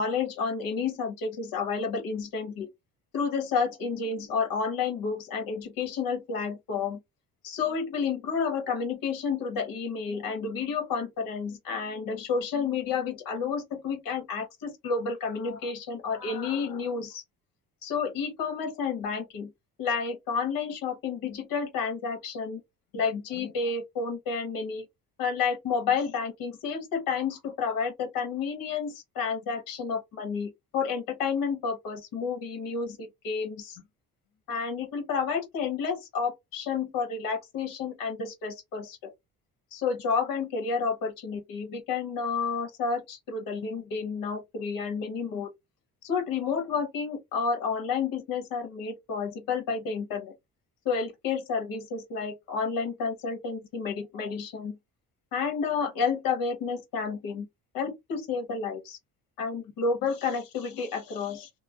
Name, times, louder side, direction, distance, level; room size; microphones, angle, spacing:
voice 1, 0.0-2.7 3.1-7.0 7.4-17.2 17.8-19.5 19.8-22.6 22.9-24.8 25.2-33.0 33.2-33.8 34.5-39.1 39.7-45.5 46.0-50.3 50.8-54.8 55.3-57.5 57.7-59.0 59.4-61.5, left 5 dB, 75° left, 1.1 m, -30 dB
2.9 x 2.1 x 2.5 m
cardioid pair, 130°, 34 cm